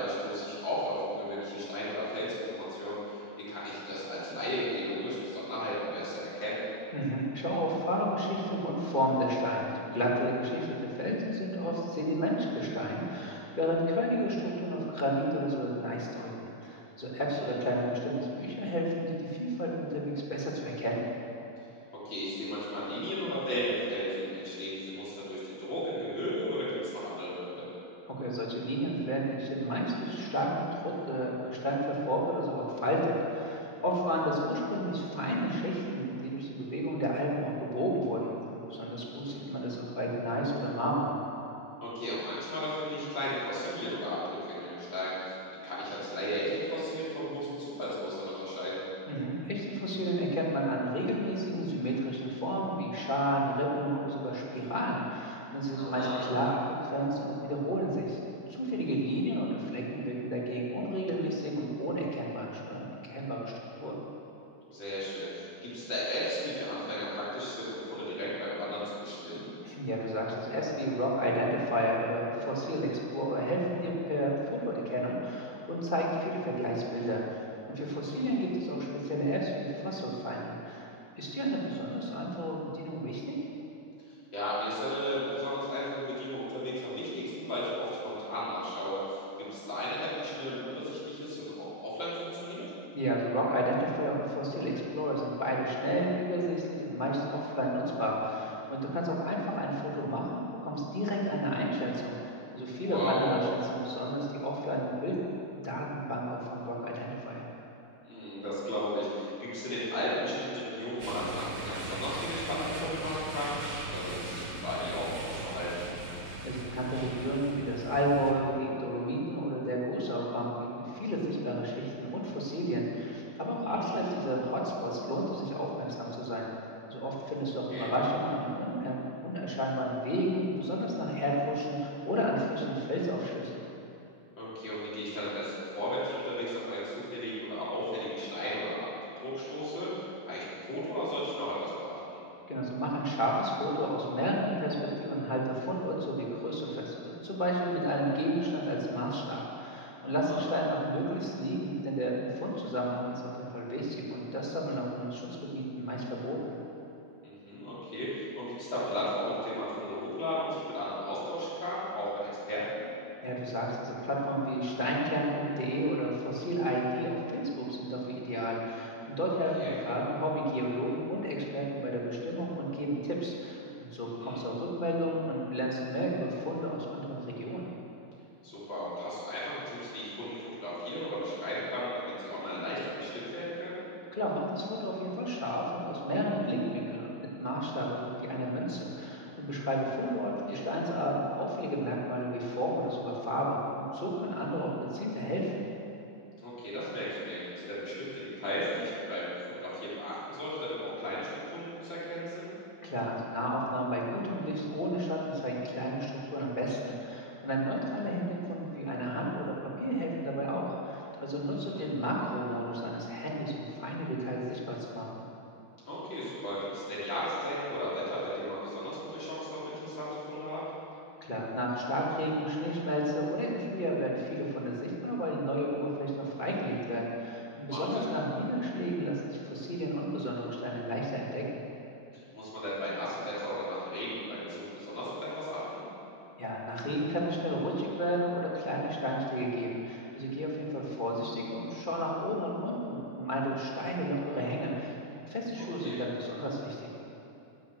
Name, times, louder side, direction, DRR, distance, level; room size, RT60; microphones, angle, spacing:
voice 1, 0.0-6.6 17.1-17.6 21.9-27.7 34.1-34.3 39.0-39.5 41.8-45.4 45.6-48.8 55.7-56.2 58.9-59.2 64.7-69.5 77.9-78.3 84.3-92.6 102.8-103.3 108.0-115.9 123.6-124.1 127.7-127.9 134.4-138.8 139.2-142.2 150.3-150.4 157.2-162.9 169.3-169.8 174.0-174.4 178.4-183.8 190.5-190.6 194.5-194.7 196.4-202.5 211.5-211.9 215.9-220.6 227.7-228.1 232.3-235.9 245.6-246.0, equal, 60° left, -9 dB, 4.3 m, -35 dB
voice 2, 6.9-20.0 20.3-21.1 28.2-41.2 49.1-58.2 58.5-63.5 63.8-64.0 69.6-77.2 77.7-80.9 81.2-83.4 92.9-103.4 103.7-105.2 105.6-107.5 116.2-126.5 126.9-133.5 142.5-156.6 163.2-173.6 173.9-177.7 184.1-187.1 187.4-195.5 202.8-215.2 221.2-231.4 236.4-244.9 245.3-246.9, equal, 25° left, -4 dB, 2.0 m, -32 dB
sound 1, 111.0-118.3, right 2 dB, 60° right, 2.7 m, -39 dB
15.5 x 6.9 x 7.7 m, 2.8 s
omnidirectional pair, 2.3 m